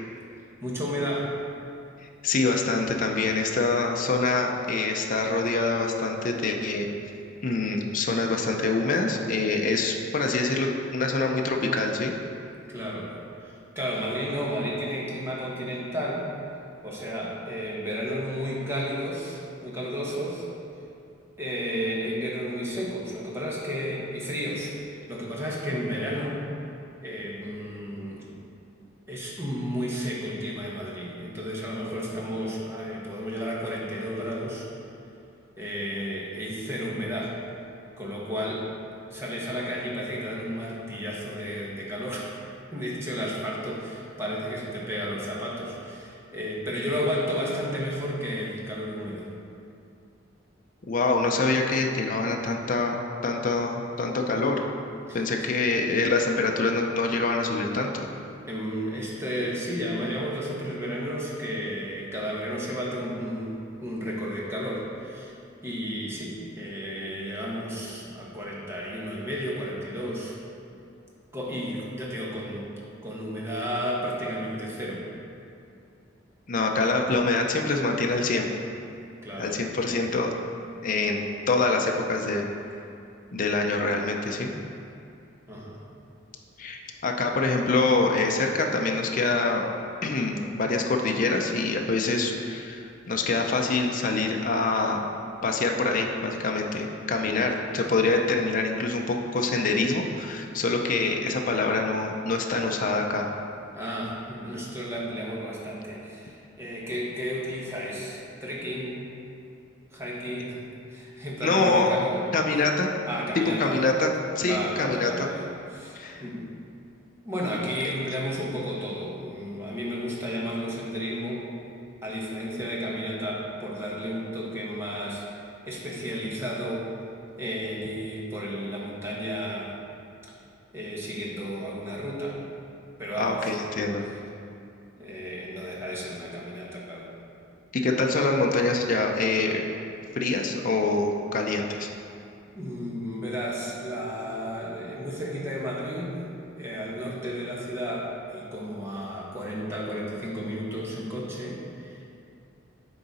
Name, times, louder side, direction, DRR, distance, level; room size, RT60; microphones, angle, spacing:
voice 1, 0.6-1.3 12.7-13.1 13.4-16.3 16.8-20.4 21.4-24.7 25.1-26.4 27.0-28.4 29.1-34.7 35.6-37.3 38.0-38.7 39.1-42.4 42.7-49.3 55.1-55.2 58.5-65.3 65.6-70.4 71.3-72.7 73.0-75.1 79.2-79.6 85.5-85.8 103.7-109.1 109.9-110.6 110.9-112.4 113.1-113.8 114.4-115.4 115.7-116.5 117.2-121.5 122.0-126.9 127.4-129.7 130.7-132.4 133.0-133.5 135.0-137.1 142.5-146.2 146.5-152.2, equal, 15° right, -4 dB, 1.2 m, -32 dB
voice 2, 2.0-6.9 7.4-12.1 50.9-54.6 55.1-58.1 76.5-78.5 79.4-80.3 80.8-82.5 83.3-84.5 86.6-89.7 90.0-95.0 95.4-103.3 111.4-111.9 112.3-112.9 113.6-115.3 115.9-116.2 133.2-134.0 137.7-139.6 140.2-141.9, left 3 dB, 45° left, 2 dB, 0.6 m, -25 dB
9.9 x 3.9 x 4.1 m, 2.6 s
head